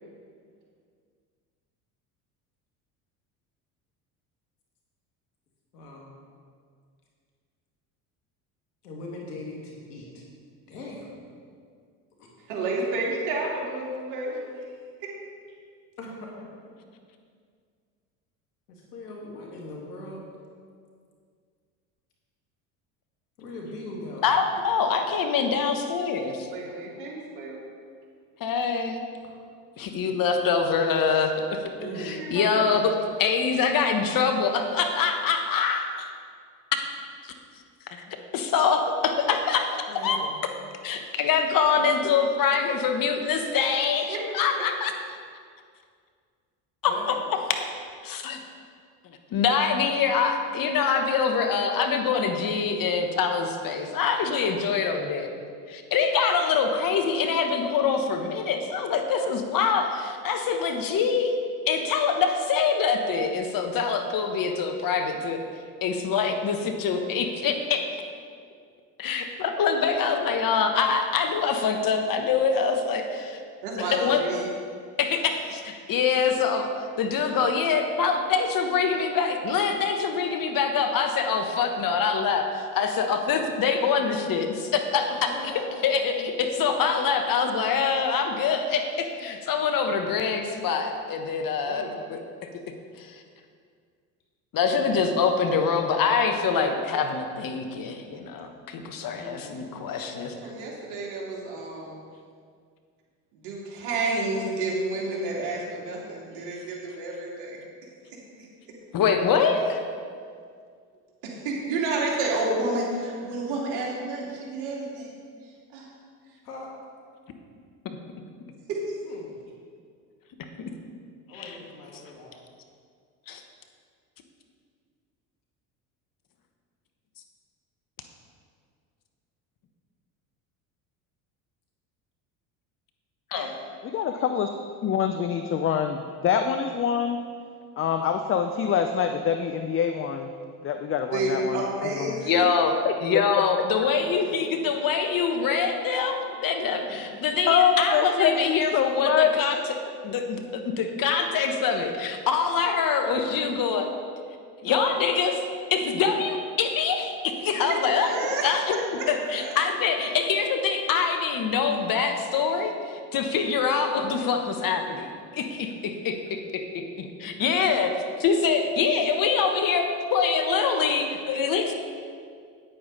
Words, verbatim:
Wow. And women dating to eat. Damn. Late stage capitalism, baby. It's clear. What in the world? Where your beans at? I don't know. I came in downstairs. Lately. Hey, Slim. Hey. You left over, uh, yo, A's, I got in trouble. So, I got called into a private for muting the stage. Nine year, I, you know, I be over, uh, I've been going to G and Tyler's space. I actually enjoy it over there. And it got a little crazy, and it had been going on for minutes. I was like, this is wild. I said, but G and Tyler not saying nothing. And so Tyler pulled me into a private to explain the situation. But I look back, I was like, oh, I, I knew I fucked up. I knew it. I was like, that's why yeah, so the dude go, yeah, no, thanks for bringing me back. Lynn, thanks for bringing me back up. I said, oh, fuck no, and I left. I said, oh, this, they on the shits. And so I left. I was like, oh, I'm good. So I went over to Greg's spot and then, uh, I should have just opened the room, but I ain't feel like having to think it, you know. People start asking me questions. Yesterday there was, um, do Canes give women that ask for nothing? Do they give them everything? Wait, what? You know how they say, oh, a woman, when a woman asks for nothing, she get everything. We got a couple of ones we need to run. That one is one. Um, I was telling T last night, the W N B A one, that we gotta run that one. Yo, yo, the way you the way you read them, the thing oh, is, I wasn't even here for what the context the, the, the context of it. All I heard was you going, y'all niggas, it's W N B A. I was like, I said, and here's the thing, I need no backstory to figure out what the fuck was happening. Yeah, she said, yeah, and we over here playing Little League, at least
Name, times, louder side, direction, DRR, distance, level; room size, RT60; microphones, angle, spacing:
voice 1, 5.7-6.1 8.8-10.2 10.7-11.1 12.2-12.3 16.0-16.5 18.7-20.2 23.4-24.3 31.8-32.2 39.9-40.4 46.9-47.5 85.1-85.9 94.6-94.9 99.1-99.7 116.4-116.7 119.0-119.4 121.3-122.3 143.9-144.7 146.6-147.2 158.0-158.1, left 2 dB, 85° left, -2 dB, 2.2 m, -40 dB
voice 2, 12.5-14.6 15.0-15.1 26.5-27.6 31.8-32.8 44.1-44.2 44.5-44.6 73.6-74.5 91.6-91.9 100.3-102.0 103.3-107.6 108.4-108.5 111.2-115.1 115.4-115.9 118.7-118.8 133.3-133.5 141.1-142.5 157.6-159.1 159.3-159.6, right 2 dB, 65° right, -3 dB, 2.7 m, -30 dB
voice 3, 24.2-26.5 28.4-29.1 29.8-31.6 32.1-35.9 37.2-37.3 37.9-38.0 38.3-40.3 40.8-44.9 46.8-46.9 48.0-48.4 49.3-55.3 55.7-61.3 61.7-65.4 65.8-67.8 69.0-73.4 73.9-74.2 75.0-85.1 85.8-92.5 93.0-93.1 94.5-100.3 108.9-109.6 120.6-120.7 121.3-121.6 123.3-123.4 133.3-133.5 142.3-142.8 143.0-149.6 150.0-153.9 154.6-155.4 155.7-158.1 158.4-158.8 159.1-165.1 165.3-171.7, left 6 dB, 45° left, 6 dB, 1.2 m, -25 dB
voice 4, 133.8-134.5 134.8-137.2 137.8-140.3 140.6-141.6 142.0-142.1 142.8-142.9 147.5-149.3, left 8 dB, 30° left, 7 dB, 0.5 m, -24 dB
9.3 x 9.0 x 4.1 m, 2.1 s
hypercardioid pair, 75°, 45 cm